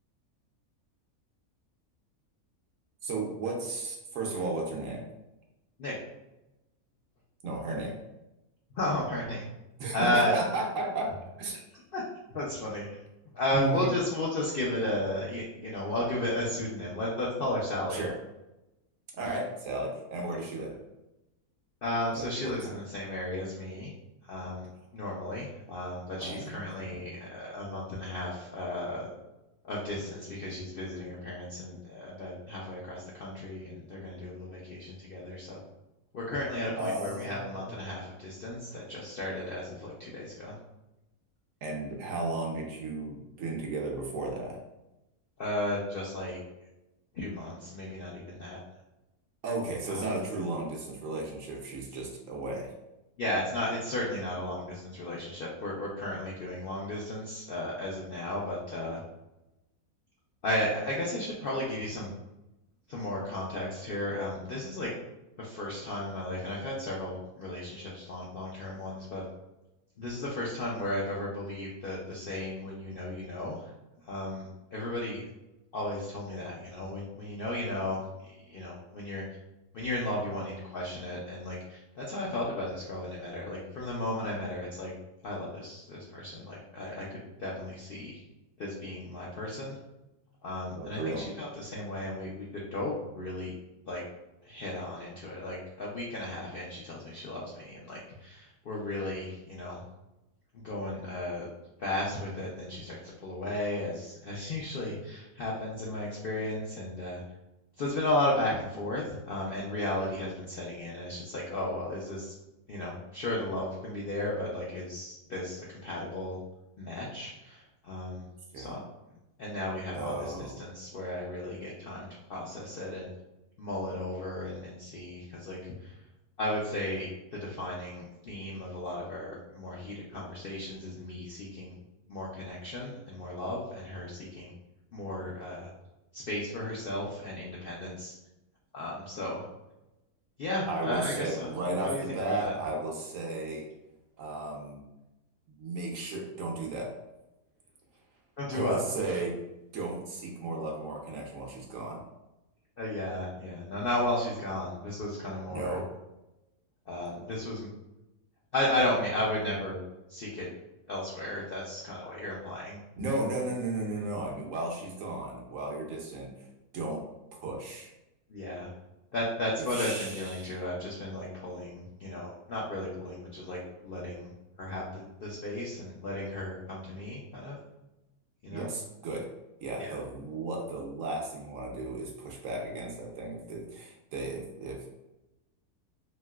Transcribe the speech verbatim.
So what's first of all, what's her name? No, her name. Oh, her name. Uh, that's funny. Uh, we'll just we'll just give it a you, you know I'll give it a pseudonym. Let let's call her Sally. Sure. All right, Sally. And where does she live? Um, so Like she what lives in town? the same area as me, um, normally, um, but she's Oh, currently uh, a month and a half uh, of distance because she's visiting her parents and uh, about halfway across the country, and they're going to do a little vacation together. So we're currently at a point where we have a month and a half of distance that just started as of like two days ago. and how long had you been together before that? Uh, just like two months, maybe not even that. Okay, so it's not a true long distance relationship. She's just away. Yeah, it's not, it's certainly not a long distance relationship. We're we're currently doing long distance uh, as of now, but uh, I I guess I should probably give you some some more context here. Um, this is like the first time in my life, and I've had several relationships, long long term ones, but this is the first time where I've ever believed the the saying "when you know, you know." Um, everybody always told me that, you know, when when you know, you know, y- you know, when you're when you're in love, you won't need to question it, and like that's how I felt about this girl when I met her. Like from the moment I met her, it's like I love this this person. Like I I could definitely see this being my person. Um, Oh, and I think she really? felt the same way, and we we d- dove really like head on into it. Like a week and a half in, she tells me she loves me, and like we're really, you know, going uh fast with it, and then she starts to pull away, as as usually happens in my experience, and uh, so it's been a lot of back and forth, um, and reality has been setting in, and it's just like, oh well, is this, you know, sure the love can be there, but like, is this a compatible match? Um, so Interesting. and now we have all this Oh, distance where I really get time to process it and mull it over and, and see. Because, like, I would say the defining theme of a lot of our more heated conversations is me seeking more connection and more love, and her seeking more uh, space for herself and independence. Um, so, yeah, I will I, I say guess, uh, right what do off you the think about bat, that? I will say, um, make sure don't do that. Don't I do will what? say, don't seek more love and more connection while she's gone. Uh, yeah, yeah. No, not while she's gone. This was kind of more, No. um, this was I, I don't mean I would never seek it elsewhere if that's kind of what you're implying. No, no, no, no, no, no, no. I mean, while she's gone, while you're distant, don't push. Yeah. That that's If what I've been doing sh too. I've just been like pulling, you know, not really pulling, but just like letting her have the, the space and letting her come to me, kind of, you know? Yes, good. Yeah, Yeah. the la- the last thing you want to do is push back against that thing. If the, they if, if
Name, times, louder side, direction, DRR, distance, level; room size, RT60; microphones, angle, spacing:
voice 1, 3.0-5.0 7.4-8.0 9.8-11.6 13.5-13.7 17.9-18.1 19.1-20.8 22.1-22.7 26.2-27.0 36.7-37.9 41.6-44.6 49.4-52.7 90.8-91.3 118.5-118.8 119.9-120.7 140.7-143.7 144.2-144.8 145.6-146.9 148.5-149.4 149.7-152.0 155.5-155.9 163.0-166.5 166.7-167.0 167.4-167.9 169.6-170.6 178.5-179.3 179.6-184.9, right 2 dB, 65° right, 0 dB, 0.9 m, -34 dB
voice 2, 8.7-9.4 9.9-10.4 11.9-12.0 12.3-13.0 13.3-18.0 20.6-20.7 21.8-23.9 24.2-24.7 24.9-29.1 29.6-35.6 36.1-40.6 45.4-46.4 47.1-48.6 49.9-50.0 53.2-59.0 60.4-62.1 62.9-64.9 65.4-69.2 70.0-73.7 74.0-75.2 75.7-78.0 78.5-79.2 79.7-84.9 85.2-88.2 88.6-89.8 90.4-93.5 93.9-94.0 94.4-99.8 100.5-101.5 101.8-107.2 107.8-112.3 112.7-116.4 116.8-118.3 118.5-118.8 119.4-123.1 123.6-126.0 126.4-131.7 132.1-134.5 134.9-135.7 136.1-138.1 138.7-139.5 140.4-141.5 141.8-142.0 142.4-142.5 148.4-148.8 152.8-155.8 156.9-157.7 158.5-159.8 160.1-160.5 160.9-162.8 168.3-168.7 169.1-174.3 174.6-177.6 178.4-178.7 179.8-179.9, left 1 dB, 65° left, -4 dB, 0.5 m, -34 dB
3.1 x 2.7 x 2.2 m, 0.94 s
omnidirectional pair, 1.6 m